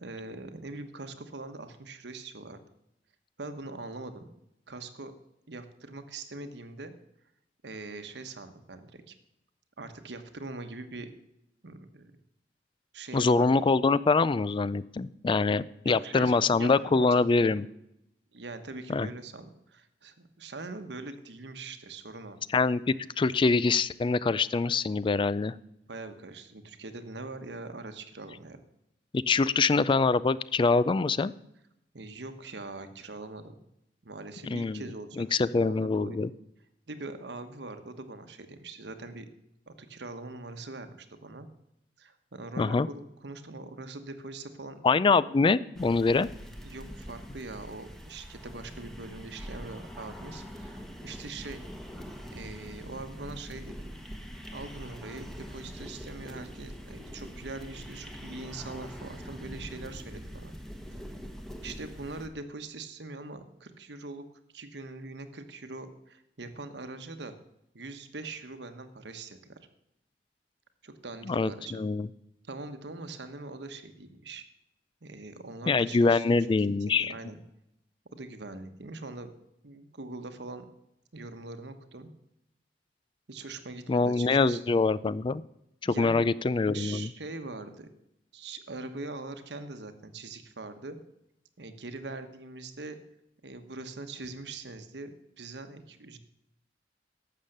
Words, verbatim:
Ee, ne bileyim kasko falan da altmış euro istiyorlardı. Ben bunu anlamadım. Kasko yaptırmak istemediğimde ee, şey sandım ben direkt. Artık yaptırmama gibi bir şeyim var. Zorunluluk olduğunu falan mı zannettin? Yani yaptırmasam da kullanabilirim. Yani tabii ki böyle sandım. Sen böyle değilmiş işte, sorun o. Sen bir tık Türkiye'deki sistemle karıştırmışsın gibi herhalde. Bayağı bir karıştırdım. Türkiye'de de ne var ya araç kiralamaya? Hiç yurt dışında falan araba kiraladın mı sen? E, yok ya, kiralamadım. Maalesef hmm. ilk kez olacak. İlk seferinde oldu. Bir de bir abi vardı, o da bana şey demişti. Zaten bir oto kiralama numarası vermişti bana. Ben orada konuştum, orası depozito falan. Aynı abi mi onu veren? Yok, farklı ya, o şirkette başka bir bölümde işleyen abimiz. İşte şey, ee, o abi bana şey dedi, al bu numarayı, depozito istemiyor herkes, yani çok güler yüzlü, çok iyi insanlar falan, böyle şeyler söyledi bana. İşte bunlar da depozito istemiyor ama kırk euroluk iki günlüğüne kırk euro yapan araca da yüz beş euro benden para istediler. Çok dandik araç. Tamam dedim ama sende mi, o da şey değilmiş. Ee, onlar ya güvenli değilmiş. Aynen. O da güvenli değilmiş. Onda Google'da falan yorumlarını okudum. Hiç hoşuma gitmedi. Ne yazıyorlar kanka? Çok yani, merak ettim de yorumlarını. Şey vardı. Arabayı alırken de zaten çizik vardı. E, geri verdiğimizde e, burasını çizmişsiniz diye bizden iki yüz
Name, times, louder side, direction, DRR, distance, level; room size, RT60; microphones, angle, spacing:
voice 1, 0.0-2.6 3.4-4.3 4.7-5.1 5.5-6.9 7.6-9.2 9.8-11.1 11.6-12.2 12.9-13.5 15.8-17.6 18.3-22.4 25.9-28.6 31.9-33.6 34.0-36.2 36.9-39.3 39.7-41.5 42.0-44.8 46.6-51.6 52.3-53.8 54.5-60.6 61.0-61.1 61.6-64.2 64.5-67.3 67.7-69.6 70.8-71.8 72.4-74.4 75.0-76.2 76.6-77.4 78.1-79.3 79.6-80.6 81.1-82.1 83.3-84.6 85.8-86.3 86.7-87.9 88.3-91.0 91.6-93.0 93.4-96.2, right 3 dB, 75° right, 8 dB, 1.2 m, -42 dB
voice 2, 13.1-17.6 18.9-19.1 22.5-25.5 29.1-31.3 34.5-34.8 35.2-36.3 42.6-42.9 44.8-46.3 71.3-72.1 75.7-77.1 83.9-85.4 85.8-87.1, left 4 dB, 30° left, 19 dB, 0.3 m, -24 dB
sound 1, 45.8-62.3, equal, ahead, 1.2 m, -43 dB
12.0 x 7.4 x 6.6 m, 0.81 s
head